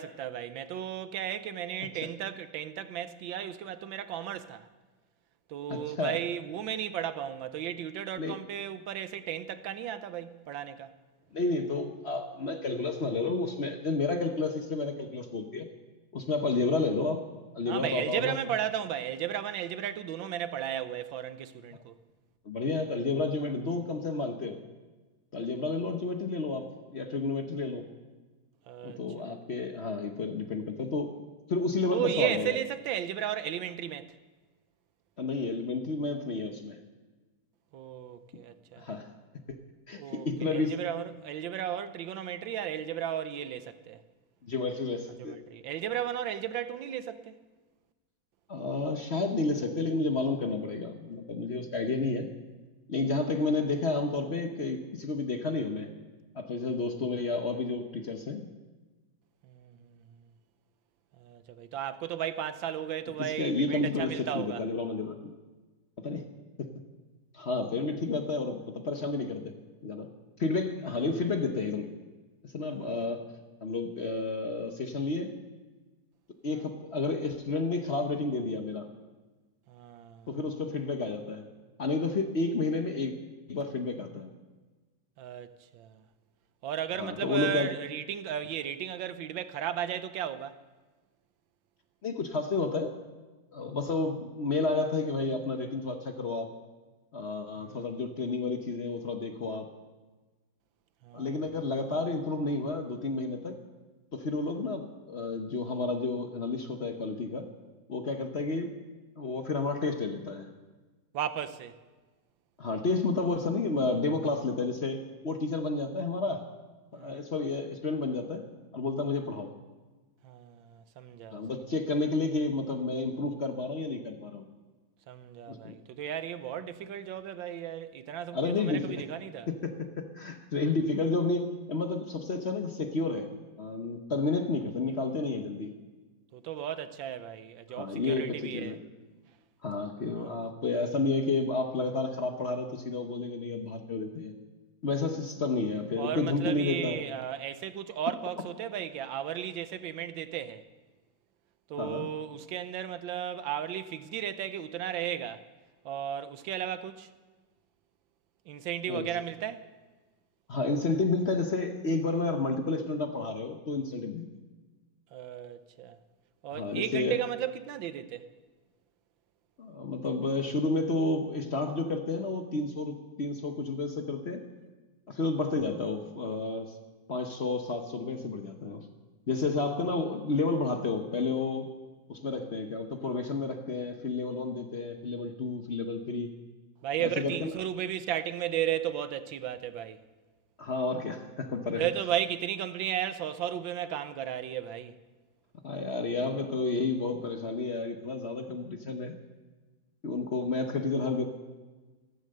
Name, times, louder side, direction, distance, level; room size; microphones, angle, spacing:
voice 1, 0.0-4.7 5.5-10.9 17.7-22.0 28.7-29.3 31.9-34.1 37.7-38.9 39.9-44.0 45.3-47.4 59.4-60.0 61.2-64.6 72.7-72.9 76.5-76.7 79.7-80.3 85.2-86.0 86.6-90.6 97.6-97.9 101.0-101.4 111.1-111.8 116.9-117.2 120.2-121.4 125.1-129.5 136.3-138.8 140.2-140.4 146.0-150.6 151.7-155.4 155.8-157.1 158.5-159.7 165.1-166.0 166.4-168.3 186.8-190.0 191.7-194.9, right 10 dB, 85° right, 1.5 m, -35 dB
voice 2, 5.7-6.2 8.2-8.4 11.3-15.7 16.1-17.2 17.5-18.4 22.4-24.6 25.3-27.8 28.8-31.1 31.5-32.6 35.2-36.8 38.8-39.1 39.5-39.6 39.9-40.8 44.4-45.4 48.5-52.3 52.9-55.9 56.3-58.5 63.2-65.3 66.0-66.2 66.6-66.7 67.3-69.5 69.8-70.1 70.4-71.9 72.5-73.2 73.6-75.3 76.4-78.9 80.3-81.5 81.8-83.1 83.5-84.3 87.0-87.7 92.0-92.9 93.5-96.5 97.1-99.7 101.1-103.6 104.1-107.5 107.9-108.7 109.2-110.5 112.6-116.4 116.9-118.5 118.7-119.5 121.3-124.4 125.5-125.8 128.3-129.0 129.5-133.3 133.6-135.7 137.8-138.8 139.6-144.3 144.8-147.0 151.8-152.1 158.9-159.1 160.5-164.3 166.5-167.2 169.6-174.4 175.1-176.7 177.1-178.8 179.3-181.7 182.1-186.3 187.0-187.5 190.6-191.9 195.6-199.1 200.0-201.2, left 3 dB, 45° left, 1.0 m, -31 dB
14.0 x 14.0 x 6.7 m
omnidirectional pair, 2.0 m